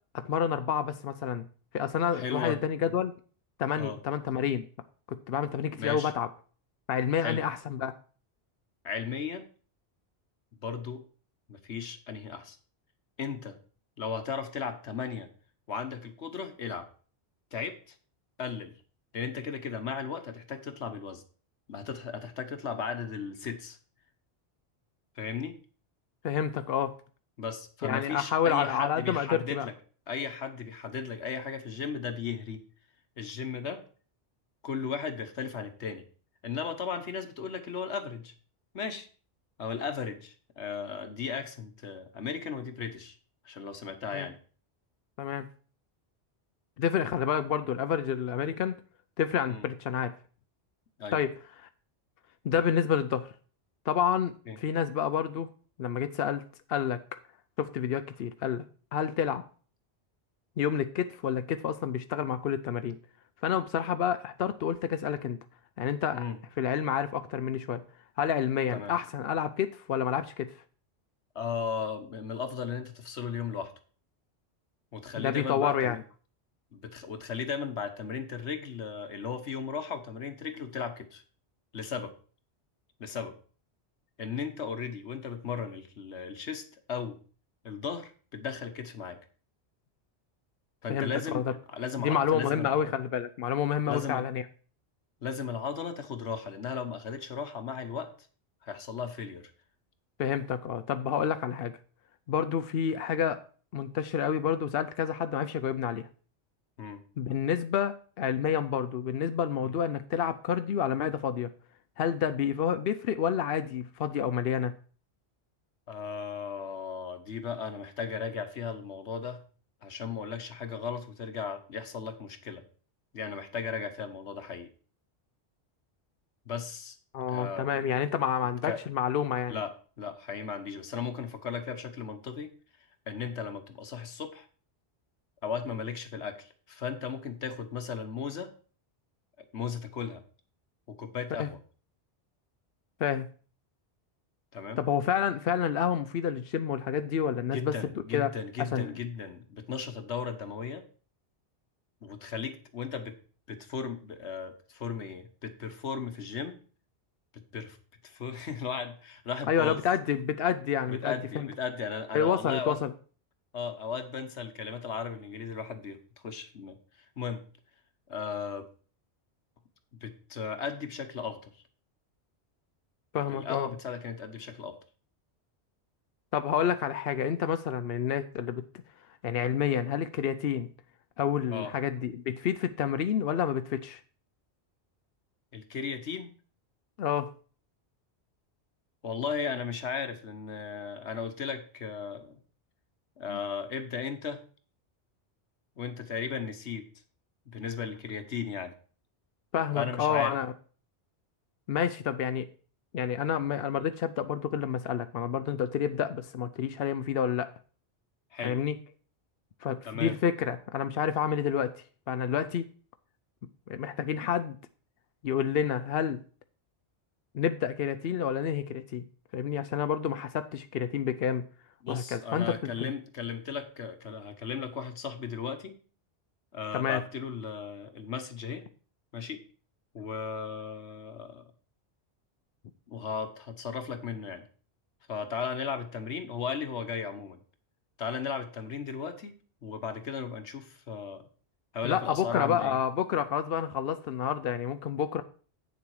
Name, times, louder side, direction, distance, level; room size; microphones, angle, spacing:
voice 1, 0.1-1.4 1.7-3.1 3.6-4.6 5.1-6.3 6.9-7.9 26.2-26.9 27.8-29.7 44.1-44.3 45.2-45.5 46.8-48.8 49.2-50.1 51.1-51.3 52.4-53.3 53.9-55.5 55.8-57.2 57.6-58.6 58.9-59.4 60.6-63.0 63.4-65.4 65.8-66.2 66.6-67.8 68.2-70.5 75.2-76.0 90.9-91.4 92.0-94.4 100.2-101.7 102.3-103.4 103.7-106.1 107.2-111.5 112.0-114.7 127.1-129.6 141.4-141.5 143.0-143.3 144.8-147.7 148.1-148.3 148.6-149.0 159.5-161.5 162.1-162.9 173.1-173.7 176.3-178.6 179.2-180.7 181.2-184.0 187.0-187.3 193.3-193.4 199.5-200.5 201.7-202.5 202.9-207.5 208.4-208.8 209.6-212.7 213.7-214.6 215.2-216.2 217.3-219.0 219.3-221.4 221.9-222.9 226.7-227.0 241.8-245.2, left 9 dB, 65° left, 0.8 m, -29 dB
voice 2, 2.1-2.6 3.8-4.0 5.7-6.1 7.2-7.4 8.8-9.5 10.6-11.0 11.5-12.6 13.2-13.6 14.0-15.3 15.7-16.9 17.5-17.9 18.4-18.8 19.1-21.2 21.7-23.8 25.2-25.6 27.4-29.7 30.1-32.6 33.2-33.8 34.6-36.1 36.4-38.3 38.7-39.1 39.6-43.2 43.4-44.4 49.5-49.7 51.0-51.2 54.5-54.6 66.1-66.4 68.7-68.9 71.3-73.7 74.9-76.0 76.7-81.2 81.7-82.1 83.0-83.3 84.2-87.2 87.6-89.2 90.8-92.8 93.9-94.3 95.2-98.1 98.6-99.5 106.8-107.0 109.6-109.7 115.9-119.4 119.8-122.6 123.1-124.7 126.5-127.0 127.3-127.8 128.6-128.8 129.5-132.5 133.1-134.5 135.4-138.5 139.5-140.2 140.9-141.6 144.5-144.8 147.5-150.9 152.0-153.2 153.5-156.6 157.3-157.8 158.0-159.8 160.9-162.8 163.5-166.0 166.2-166.8 167.2-167.5 168.1-168.7 170.0-171.5 173.3-174.8 181.5-181.7 185.5-186.3 189.0-192.4 193.2-194.4 195.8-196.9 197.5-198.7 199.7-200.4 208.3-208.6 209.8-210.2 221.8-225.8 226.5-228.7 229.1-229.4 229.9-231.5 232.9-234.5 235.1-237.4 238.0-239.4 239.6-241.3 241.7-242.8, left 6 dB, 80° left, 1.4 m, -36 dB
8.6 x 6.9 x 4.7 m
omnidirectional pair, 1.1 m